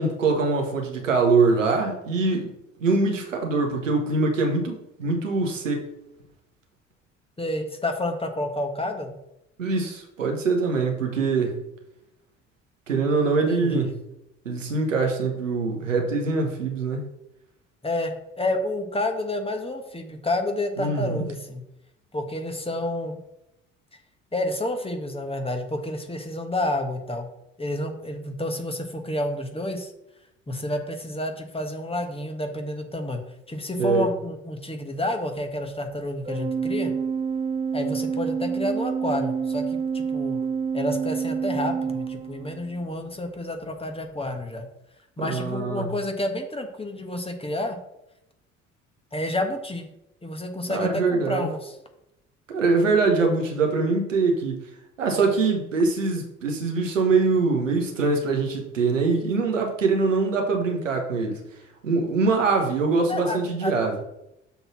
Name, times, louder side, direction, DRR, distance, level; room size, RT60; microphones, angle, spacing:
voice 1, 0.0-2.5 2.8-5.8 9.6-11.6 12.9-14.0 14.4-17.1 20.8-21.2 33.8-34.1 45.2-45.9 50.7-51.5 52.5-54.6 55.0-61.4 61.8-63.9, right 4 dB, 90° right, 2 dB, 1.1 m, -23 dB
voice 2, 7.4-9.2 12.9-13.9 17.8-21.6 22.1-23.2 24.3-27.3 27.6-29.9 30.5-36.9 37.7-40.4 40.7-44.7 45.2-47.8 49.1-49.9 50.2-51.8 63.1-63.7, left 1 dB, 15° left, 5 dB, 1.4 m, -29 dB
Organ, 36.2-42.8, right 6 dB, 15° right, 0.4 m, -28 dB
6.9 x 4.0 x 6.1 m, 0.84 s
figure-of-eight pair, 55°, 37 cm